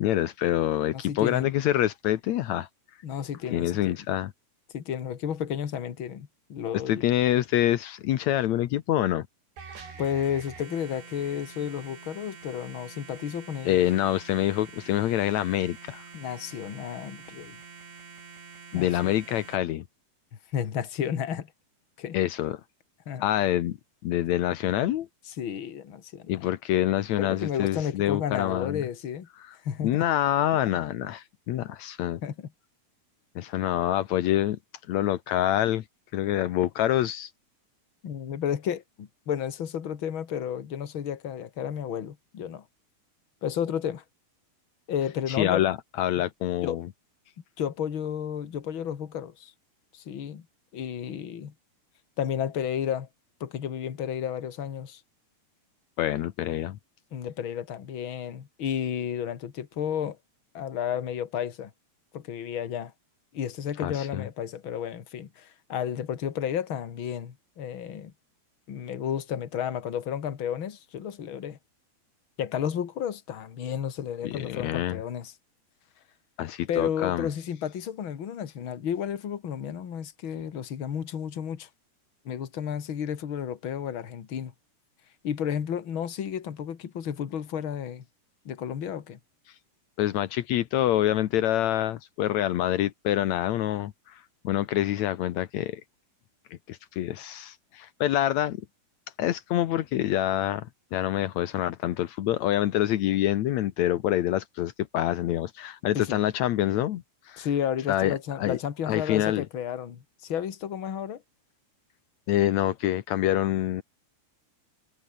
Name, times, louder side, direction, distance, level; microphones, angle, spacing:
voice 1, 0.0-2.7 3.5-4.3 6.9-9.3 13.6-16.0 18.7-19.8 22.1-22.6 23.2-23.8 24.0-25.1 26.3-28.8 29.5-29.6 29.8-32.2 33.3-34.6 34.9-35.8 36.1-37.3 45.3-46.9 56.0-56.8 63.8-64.3 74.2-75.0 76.4-77.3 90.0-95.8 96.7-98.6 99.2-107.5 107.9-108.6 108.8-109.4 112.3-113.8, left 13 dB, 85° left, 1.5 m, -26 dB
voice 2, 0.9-1.5 3.0-4.0 4.7-7.0 10.0-13.8 16.1-17.6 18.7-19.1 20.5-21.5 22.0-22.2 23.1-23.2 25.3-26.5 27.2-29.3 29.6-30.0 30.5-30.6 32.2-32.5 38.0-42.6 43.4-44.0 44.9-45.7 46.6-46.8 47.6-49.5 49.9-50.4 50.7-51.5 52.2-53.1 53.4-55.0 57.1-60.2 60.5-61.7 62.1-62.9 63.3-68.1 68.7-71.6 72.4-75.3 76.7-81.7 82.3-84.5 85.2-88.0 88.5-89.2 105.9-106.2 107.4-111.2, left 9 dB, 45° left, 1.8 m, -32 dB
Digital error, 9.6-19.6, right 5 dB, 85° right, 8.4 m, -46 dB
omnidirectional pair, 4.7 m